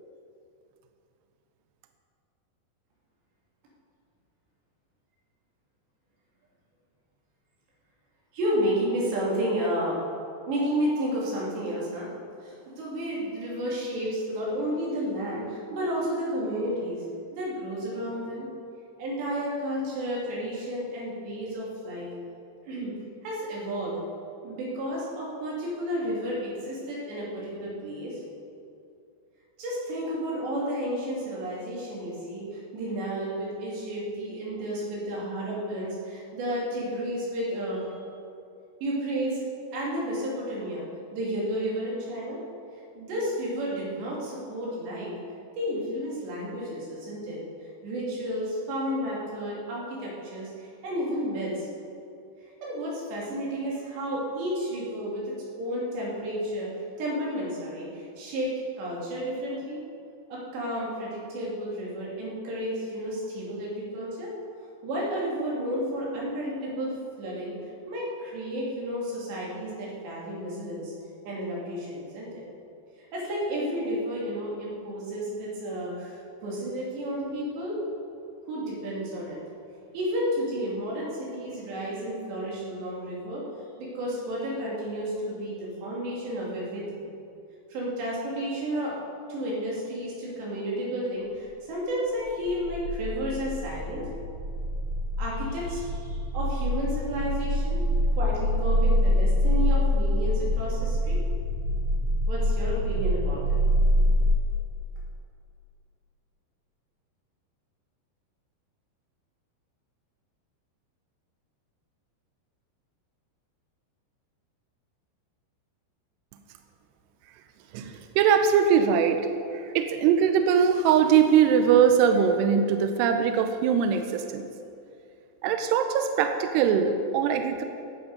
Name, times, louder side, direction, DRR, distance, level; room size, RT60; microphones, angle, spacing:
voice 1, 8.3-10.0 10.5-12.1 12.4-17.0 17.3-18.5 19.0-22.1 22.6-22.9 23.2-24.0 24.4-28.2 29.6-38.0 38.8-39.4 39.7-40.8 41.1-42.4 42.9-45.1 45.6-47.4 47.8-51.7 52.6-56.7 57.0-58.5 58.8-59.8 60.3-64.3 64.8-67.6 67.9-70.9 71.3-72.4 73.1-77.8 78.5-79.4 79.9-83.4 83.8-87.1 87.7-89.0 89.3-94.1 95.2-97.8 98.2-101.2 102.3-103.4, equal, 65° right, -5 dB, 4.8 m, -31 dB
sound 1, 92.3-104.2, equal, 15° right, 2.3 m, -25 dB
voice 2, 117.7-124.5 125.4-127.6, right 7 dB, 85° right, 7 dB, 2.5 m, -22 dB
15.0 x 8.6 x 5.4 m, 2.5 s
omnidirectional pair, 5.5 m